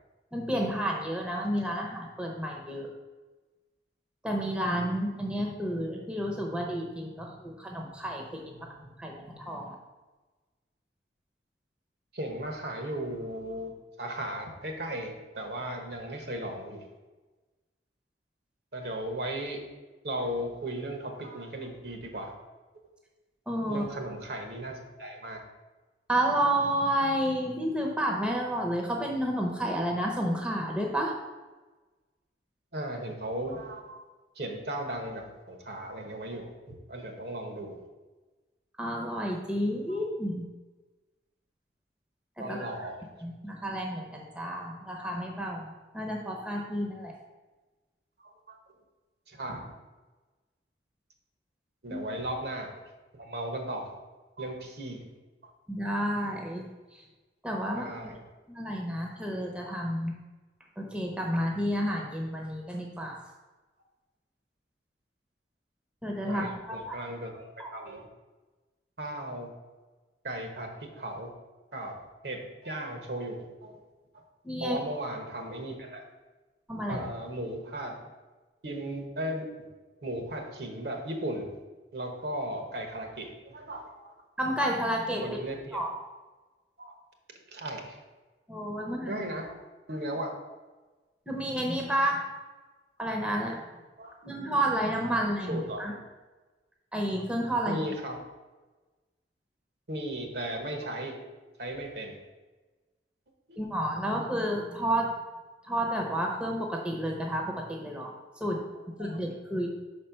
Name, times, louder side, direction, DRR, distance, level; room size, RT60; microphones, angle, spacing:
voice 1, 0.3-2.9 4.2-9.8 23.5-23.9 26.1-31.1 38.8-40.5 42.4-42.7 43.2-47.1 51.9-52.0 55.7-56.7 56.9-57.0 57.4-58.1 58.5-60.1 60.8-63.3 66.0-67.0 67.6-67.7 74.4-74.8 76.7-77.0 84.4-85.2 85.7-85.9 88.5-89.1 91.3-92.2 93.0-93.6 94.2-95.9 96.9-97.8 103.6-105.1 105.6-108.6 109.0-109.7, equal, 5° right, 0 dB, 0.8 m, -31 dB
voice 2, 12.1-13.7 14.0-16.9 18.7-19.6 20.0-22.3 23.7-25.4 32.7-34.0 34.3-37.8 39.9-40.0 42.4-43.1 48.2-48.5 49.3-49.7 51.8-52.8 53.2-53.9 54.4-55.0 57.7-58.2 66.2-68.1 69.0-69.5 70.2-71.3 71.7-73.8 74.6-76.0 76.9-78.0 78.6-79.5 80.0-81.5 81.9-84.1 85.2-85.8 86.8-86.9 87.5-88.0 89.1-89.6 89.9-90.3 94.0-94.1 95.5-95.8 97.6-98.2 99.9-101.2 101.6-102.2 103.5-103.6 109.0-109.2, right 1 dB, 60° right, 3 dB, 1.1 m, -36 dB
5.8 x 4.4 x 5.8 m, 1.2 s
head